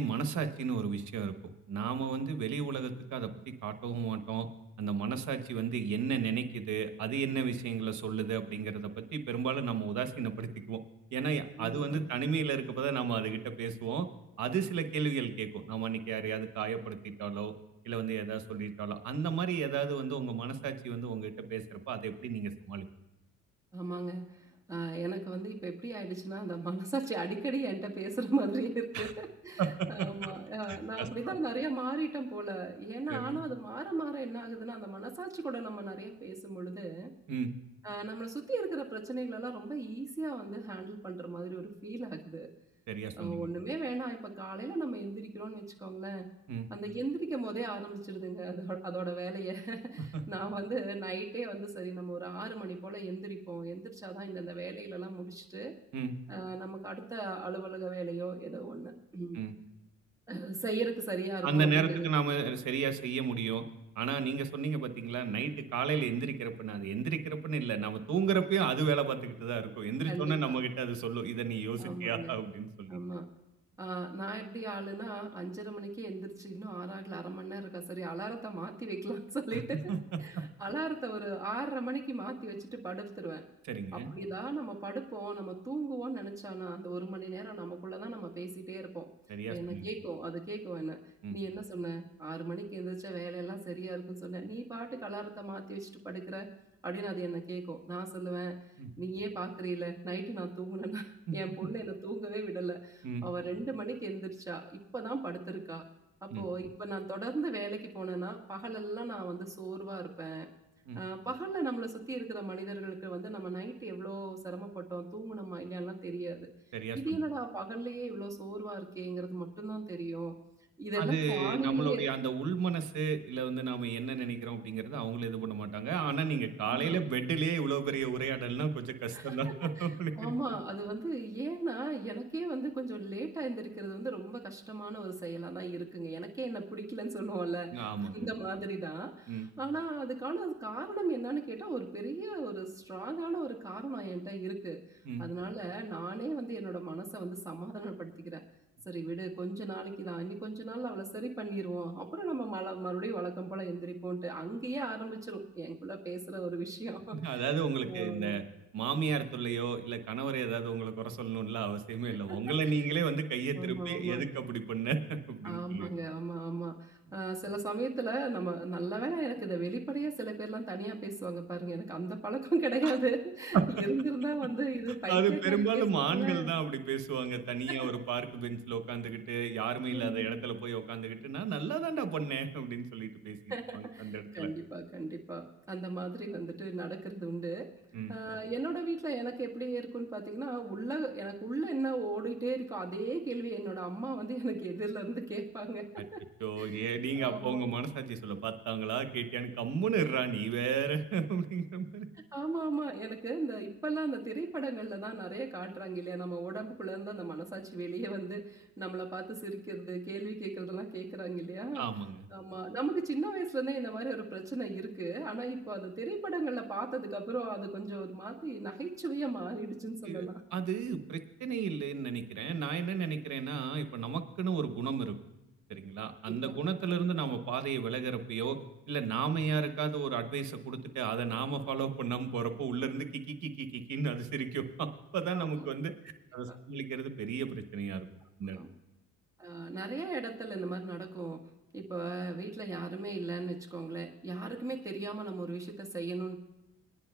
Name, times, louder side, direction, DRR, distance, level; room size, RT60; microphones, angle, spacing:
voice 1, 0.0-1.3 1.7-4.5 4.8-10.8 11.1-14.1 14.4-17.5 17.8-22.8 28.9-29.1 29.6-30.1 30.6-31.1 33.1-33.4 37.3-37.5 42.9-43.5 46.5-46.7 50.1-50.2 55.9-56.2 59.3-59.5 61.4-63.6 64.0-73.0 79.5-79.6 79.9-80.0 80.4-80.5 83.7-84.1 89.3-89.9 91.2-91.4 98.8-98.9 103.0-103.2 106.3-106.4 110.9-111.0 116.7-117.2 121.0-130.6 137.7-138.2 139.3-139.5 145.0-145.3 157.1-158.4 158.7-165.9 172.8-172.9 173.5-173.6 175.1-184.5 187.9-188.1 196.4-202.1 211.7-212.2 220.1-220.3 220.5-225.2 225.7-228.6 228.9-235.9 236.3-238.1 238.4-238.6, right 7 dB, 70° right, 9 dB, 1.0 m, -33 dB
voice 2, 11.6-12.0 23.7-24.3 24.7-37.1 37.8-42.5 43.2-46.3 46.7-55.7 56.3-59.4 60.3-62.1 70.1-70.6 71.8-72.3 72.9-73.3 73.8-79.9 80.2-83.5 83.9-89.1 89.5-91.0 91.3-96.5 96.8-98.6 99.0-105.8 106.2-110.5 110.9-116.5 116.9-120.3 120.8-122.1 126.6-127.0 129.1-129.9 130.2-148.4 148.8-157.4 157.8-158.4 162.1-162.5 163.5-164.3 165.4-176.5 177.7-177.9 179.9-180.3 183.5-187.7 188.1-196.2 196.6-197.7 202.3-211.8 212.3-220.4 226.3-226.6 226.9-227.1 235.3-235.7 236.5-236.6 238.5-238.7 239.4-241.4 241.7-246.4, right 3 dB, 10° right, -1 dB, 1.5 m, -37 dB
22.5 x 10.0 x 2.3 m, 0.94 s
cardioid pair, 90°, 30 cm